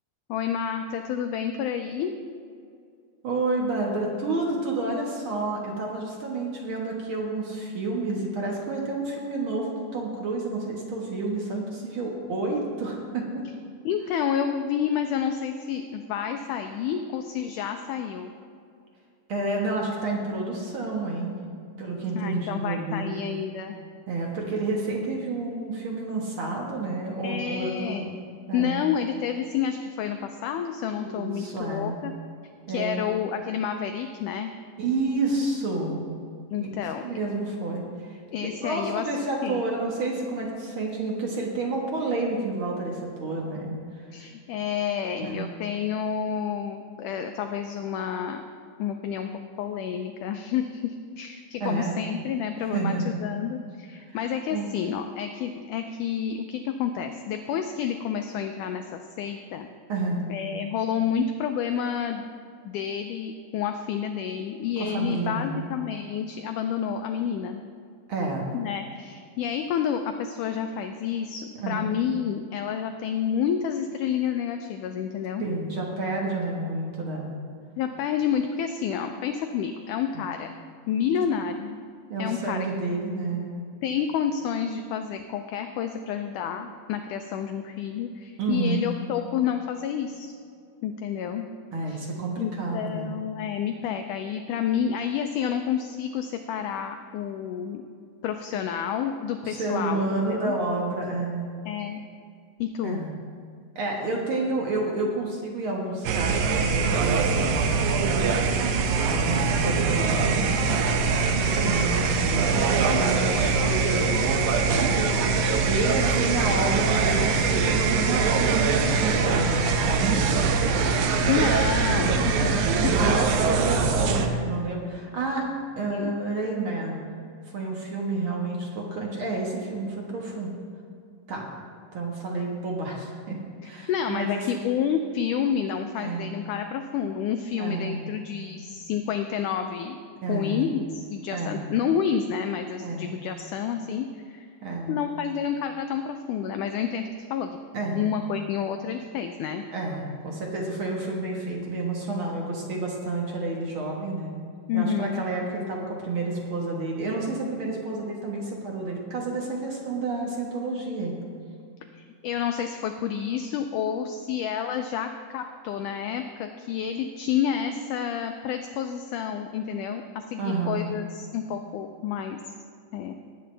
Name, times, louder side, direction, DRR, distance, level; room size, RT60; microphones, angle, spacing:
voice 1, 0.3-2.1 13.9-18.3 22.2-23.8 27.2-28.1 28.5-32.1 32.7-34.5 36.5-37.0 38.3-39.1 39.4-39.7 44.1-48.4 48.8-49.3 49.6-59.7 60.3-62.3 62.7-67.6 68.5-75.5 77.8-80.5 80.9-81.7 82.2-82.7 83.8-90.3 90.8-91.4 91.9-92.0 92.4-97.8 98.2-100.5 101.7-102.1 102.6-103.0 121.3-123.2 125.9-126.1 133.9-140.0 140.3-144.1 144.3-144.5 144.9-147.6 147.9-149.6 154.7-155.2 161.9-172.4 172.9-173.1, left 8 dB, 90° left, 6 dB, 1.8 m, -29 dB
voice 2, 3.2-13.4 19.3-21.3 21.8-23.1 24.1-28.1 28.5-28.8 31.0-32.0 32.7-33.0 34.8-36.1 36.6-36.7 37.0-38.2 38.6-44.3 45.2-45.5 51.6-51.9 52.7-53.2 54.5-54.7 59.9-60.3 64.8-65.6 68.1-68.4 71.6-71.9 75.4-77.4 80.1-80.2 82.1-83.5 88.4-88.8 91.7-93.1 99.4-101.5 102.8-103.1 103.7-107.6 109.1-110.5 111.2-114.3 114.7-115.4 115.6-120.4 121.9-125.5 125.8-127.0 127.4-130.6 131.3-131.5 131.9-134.5 135.9-136.3 137.6-138.1 140.2-140.6 141.3-141.7 142.8-143.1 144.6-145.0 147.7-148.0 149.7-154.4 154.7-161.2 170.4-170.8, right 2 dB, 55° right, -1 dB, 1.5 m, -30 dB
sound 1, 106.0-124.3, right 4 dB, 75° right, 1.9 m, -23 dB
19.0 x 8.6 x 3.3 m, 2.3 s
omnidirectional pair, 4.2 m